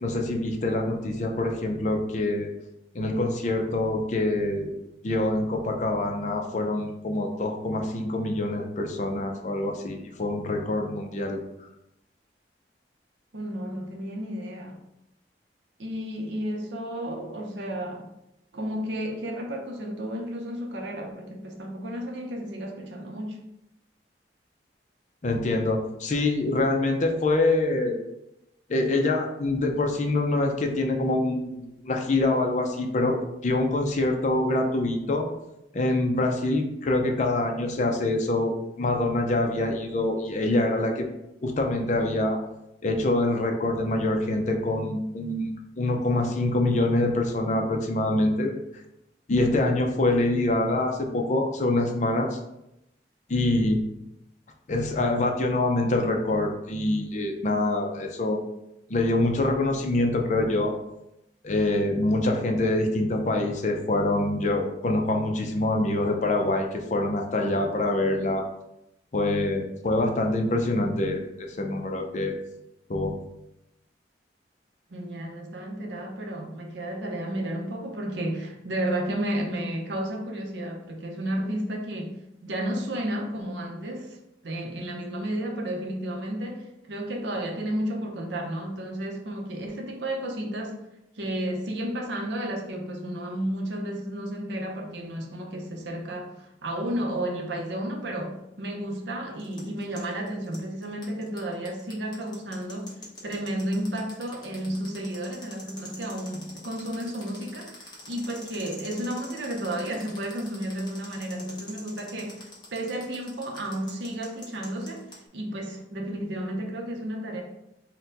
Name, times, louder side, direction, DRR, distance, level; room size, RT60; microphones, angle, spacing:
voice 1, 0.0-2.5 2.9-4.7 5.0-11.4 25.2-28.0 28.7-35.3 35.7-41.1 41.4-42.4 42.8-48.5 49.3-52.4 53.3-53.8 54.7-58.4 58.9-60.7 61.4-68.4 69.1-72.3 72.9-73.1, left 2 dB, 45° left, 3 dB, 0.5 m, -25 dB
voice 2, 13.3-14.8 15.8-18.1 18.5-23.4 74.9-82.2 82.4-84.2 84.4-90.8 91.2-102.9 103.2-112.4 112.7-115.1 115.3-117.4, right 1 dB, 85° right, 2 dB, 0.7 m, -32 dB
sound 1, 99.4-115.2, left 2 dB, 25° left, 1.0 m, -45 dB
4.2 x 2.2 x 3.8 m, 0.86 s
head